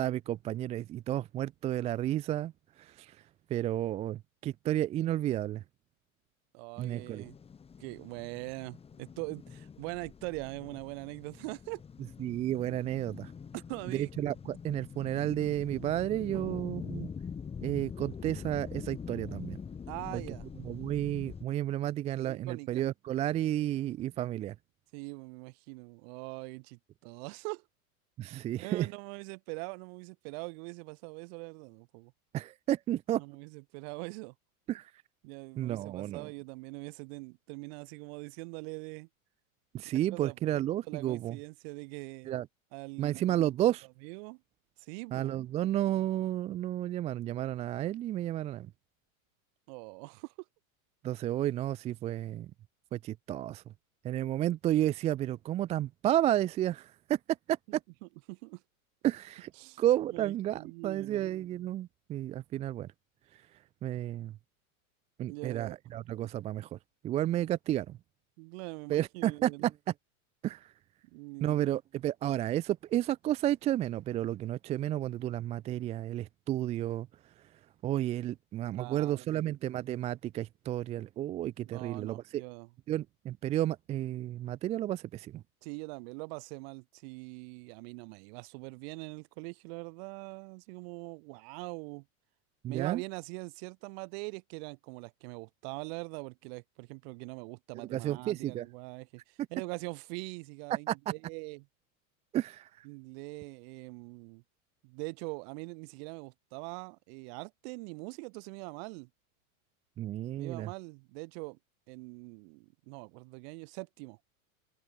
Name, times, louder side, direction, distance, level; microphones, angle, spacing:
voice 1, 0.0-2.5 2.8-3.1 3.5-5.6 6.8-7.2 12.2-13.3 13.9-17.1 17.6-19.6 20.1-20.2 20.6-24.5 28.2-28.9 32.3-33.2 34.7-34.9 35.6-36.3 39.7-41.4 42.3-42.5 43.0-43.9 45.1-48.7 51.0-52.5 52.9-53.6 54.0-57.2 57.5-57.6 59.0-59.5 59.8-62.9 63.8-64.3 65.2-66.8 67.0-68.0 68.9-69.7 70.4-70.7 71.4-77.1 77.8-82.4 82.9-85.4 92.6-93.0 97.9-98.6 100.9-101.0 102.3-102.8 110.0-110.7, right 13 dB, 15° right, 0.5 m, -32 dB
voice 2, 6.5-7.3 7.8-11.8 13.5-14.1 16.3-16.5 19.9-20.5 22.2-22.8 24.9-27.6 28.2-32.1 33.2-34.3 35.2-39.1 39.8-40.5 40.8-42.4 42.7-43.3 44.0-44.4 44.8-45.3 49.7-50.3 58.0-58.6 59.6-59.8 60.1-61.3 65.3-66.0 68.4-69.7 71.1-71.6 78.7-79.6 81.6-82.7 85.6-92.0 92.7-101.7 102.8-104.4 104.8-109.1 110.3-111.6 111.9-114.2, right 32 dB, 45° right, 2.8 m, -43 dB
sound 1, 6.8-21.4, left 6 dB, 15° left, 4.7 m, -44 dB
supercardioid pair, 160°, 42 cm